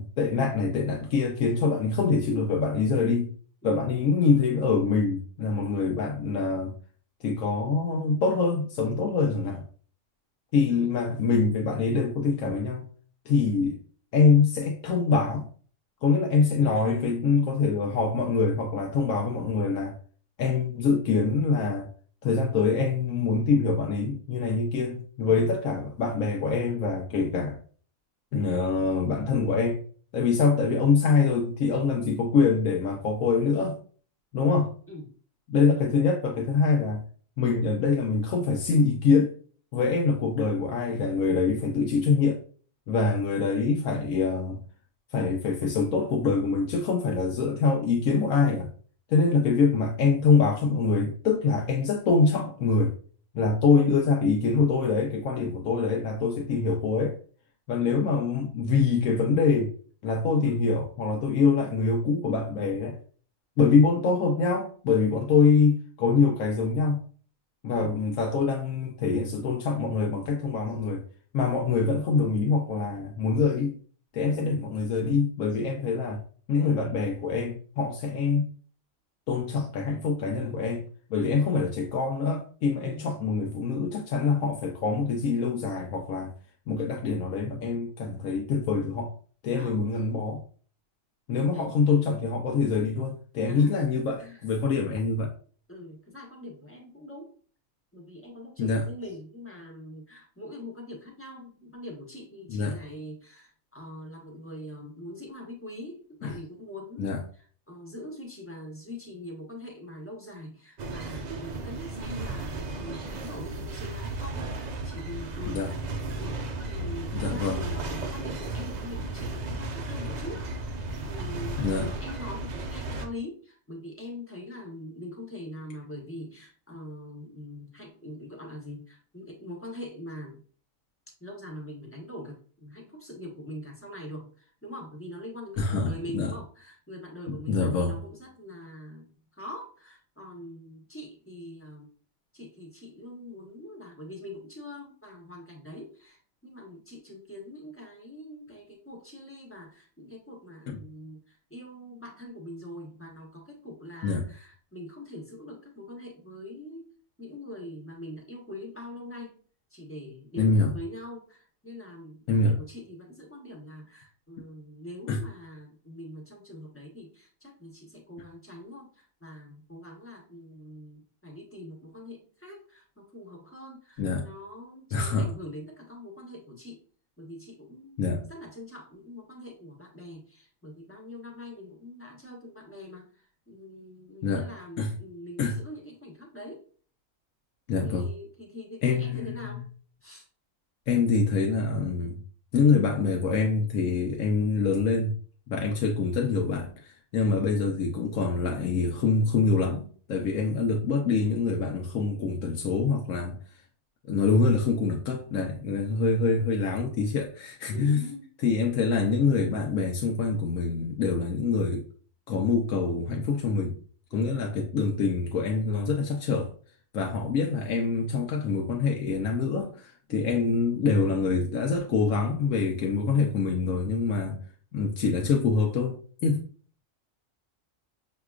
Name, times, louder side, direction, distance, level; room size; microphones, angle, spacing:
voice 1, 0.0-3.3 3.6-6.7 7.2-9.6 10.5-12.9 13.3-13.8 14.1-15.5 16.0-20.0 20.4-21.9 22.2-27.6 28.3-29.8 30.1-33.8 34.3-34.7 35.5-37.0 37.4-39.3 39.7-42.4 42.9-44.6 45.1-48.7 49.1-52.9 53.3-57.2 57.7-59.7 60.0-63.0 63.6-67.0 67.6-71.0 71.3-73.8 74.1-76.2 76.5-78.5 79.3-86.3 86.7-89.1 89.4-90.4 91.3-95.3 98.6-98.8 102.5-102.8 106.2-106.3 107.0-107.2 115.5-115.7 117.1-117.6 121.6-121.9 135.6-136.3 137.3-138.0 154.0-154.3 160.4-160.8 162.3-162.6 165.1-165.2 174.0-174.3 174.9-175.3 178.0-178.2 184.2-184.4 184.8-184.9 185.4-185.6 187.7-188.1 188.8-189.3 190.9-192.2 192.5-195.1 195.5-196.7 197.1-199.8 200.1-203.4 204.1-208.0 208.4-211.8 212.3-213.8 214.1-216.5 216.9-224.4 224.7-226.0 226.2-226.4, left 4 dB, 85° left, 1.1 m, -25 dB
voice 2, 16.6-17.4 25.3-25.5 34.9-35.1 49.1-49.3 57.8-58.1 67.7-68.0 81.1-81.4 82.8-83.1 89.5-89.8 91.3-91.7 93.4-94.4 95.7-97.3 97.9-115.7 116.2-130.4 131.2-139.1 139.4-141.9 142.3-156.9 157.2-159.4 159.7-176.8 177.2-186.7 187.8-189.6 190.0-190.3 207.7-208.3 214.1-214.3 220.1-220.3, left 1 dB, 10° left, 0.9 m, -43 dB
sound 1, 110.8-123.1, right 2 dB, 60° right, 0.4 m, -34 dB
6.1 x 2.9 x 2.3 m
omnidirectional pair, 1.4 m